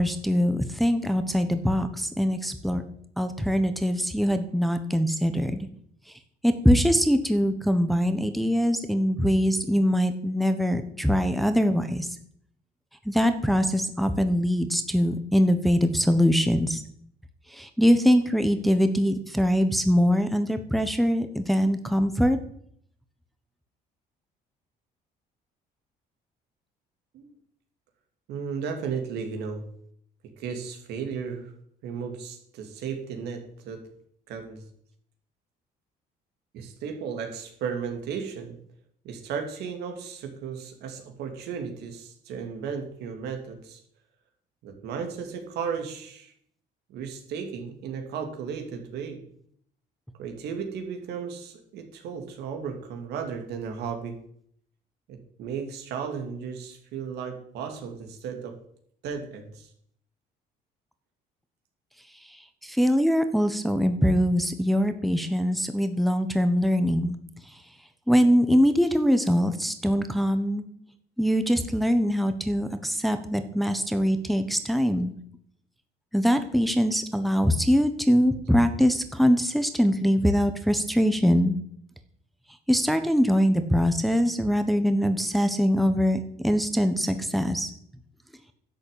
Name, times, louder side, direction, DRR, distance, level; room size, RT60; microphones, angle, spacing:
voice 1, 0.0-2.8 3.2-5.7 6.4-12.1 13.0-16.8 17.5-22.4 62.6-67.2 68.1-70.6 71.2-75.1 76.1-81.5 82.7-87.7, equal, ahead, 8 dB, 1.2 m, -23 dB
voice 2, 28.3-29.7 30.4-31.5 31.8-33.9 34.3-34.6 36.5-38.6 39.0-43.8 44.6-46.3 46.9-49.2 50.2-54.2 55.1-58.6 59.0-59.7, right 6 dB, 80° right, 5 dB, 2.4 m, -35 dB
11.5 x 6.4 x 8.4 m, 0.66 s
cardioid pair, 110°, 17 cm